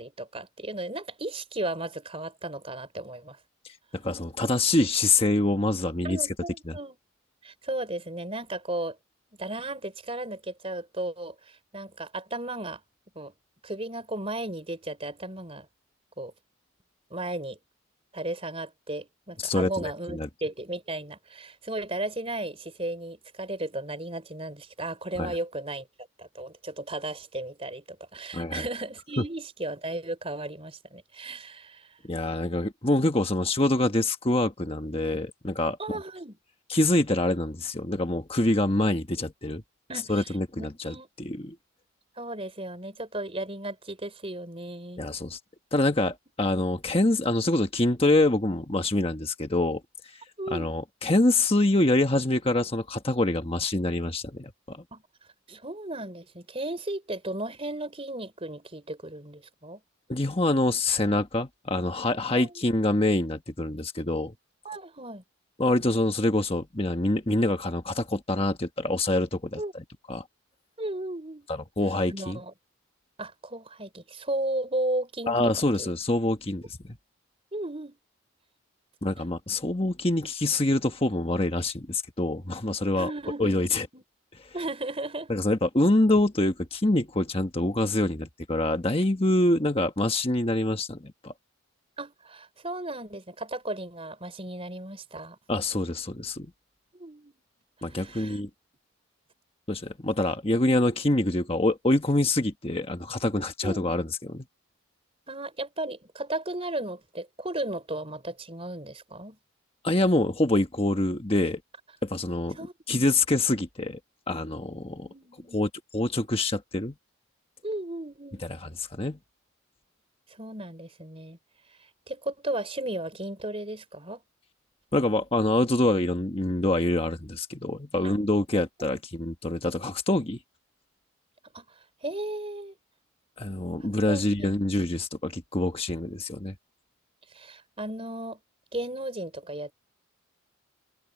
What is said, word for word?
りとかっていうので、なんか意識はまず変わったのかなって思います。だからその正しい姿勢をまずは身につけた的な。そうそうですね。なんかこう、だらーんって力抜けちゃうと、なんか頭が、こう首がこう前に出ちゃって、頭がこう前に垂れ下がって、なんかストレート顎ネがックうんになる。っててみたいな、すごいだらしない姿勢に疲れるとなりがちなんですけど、あ、これははい。良くないんだったと思って、ちょっと正してみたりとか、はいはい。そういう意識はだいぶ変わりましたね。いやー、なんか僕結構その仕事がデスクワークなんで、なんかああ、気づいたらあれなんですよ。なんかもう首が前に出ちゃってる。ストレートネックになっちゃうっていう。そうですよね。ちょっとやりがちですよいね。や、そうですね。ただなんか、あの、けん、あの、それこそ筋トレ僕もまあ趣味なんですけど、あうんの、懸垂をやり始めからその肩こりがマシになりましたね、やっぱ。あ、そうなんですね。懸垂ってどの辺の筋肉に効いてくるんですか？基本あの、背中、あの、は背筋がメインになってくるんですけど、はいはい。まあ割とその、それこそみんな、みんな、みんながあの肩こったなって言ったら抑えるとこであったりとか、うんうんうん。あの、広背筋。あの、あ、広背筋、僧帽筋ああ、とかっていう。そうです。僧帽筋ですね。うんうん。なんかまあ、僧帽筋に効きすぎるとフォームも悪いらしいんですけど、まあまあ、それはお置いといて。なんかそのやっぱ運動というか筋肉をちゃんと動かすようになってから、だいぶなんかマシになりましたね、やっぱ。あ、そうなんですね。肩こりがマシになりました。あ、そうです、そうです。うんまあ逆に、そうですね。まあただ逆にあの筋肉というか追い追い込みすぎて、あの硬くなっちゃうところあるんですけどね。あ、やっぱり硬くなるのって凝るのとはまた違うんですか？あ、いやもうほぼイコールで、やっぱその、そう。傷つけすぎて、あの、硬直、硬直しちゃってるうんうんうん。みたいな感じですかね。そうなんですね。ってことは趣味は筋トレですか？なんかまあ、あの、アウトドアがいろん、インドアいろいろあるんですけど、やっぱあ、運動系やったら筋トレだとか格闘技あ、へえ、あの、ブ格闘技。ラジリアン柔術とかキックボクシングですよね。あの、芸能人とかや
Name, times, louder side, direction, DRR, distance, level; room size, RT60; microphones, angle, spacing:
voice 1, 0.0-3.4 6.0-7.0 7.4-9.0 9.4-12.8 13.1-13.3 13.6-15.7 16.2-16.3 17.1-17.6 18.1-25.9 26.2-32.0 35.8-36.4 39.9-41.1 42.2-45.0 50.4-50.7 54.9-55.0 55.5-59.8 62.3-62.5 64.6-65.2 69.6-69.7 70.8-71.5 72.1-72.5 73.2-75.5 75.8-75.9 77.5-78.0 82.9-83.7 83.9-84.0 84.5-85.3 92.0-95.4 96.9-97.4 97.9-98.4 103.6-103.9 105.3-109.4 112.5-113.0 115.0-115.7 117.6-118.4 120.3-121.4 122.1-124.2 128.0-128.2 128.8-128.9 131.5-131.6 132.0-132.7 133.8-134.5 137.3-138.4 138.7-139.7, right 1 dB, 25° right, 4.5 m, -35 dB
voice 2, 3.6-6.3 6.6-6.7 19.4-20.3 25.1-25.4 28.3-28.6 32.0-36.0 36.7-39.6 40.1-41.6 45.0-45.4 45.7-49.8 50.1-50.2 50.5-54.8 60.1-64.3 65.6-70.2 71.5-72.4 75.3-77.0 79.0-83.1 83.4-83.9 85.3-91.3 95.5-96.5 97.8-98.5 99.7-104.4 109.8-111.6 112.0-112.6 112.9-114.0 114.3-115.1 115.5-116.9 118.4-119.2 124.9-130.4 133.4-136.5, left 2 dB, 25° left, 1.3 m, -26 dB
open air
head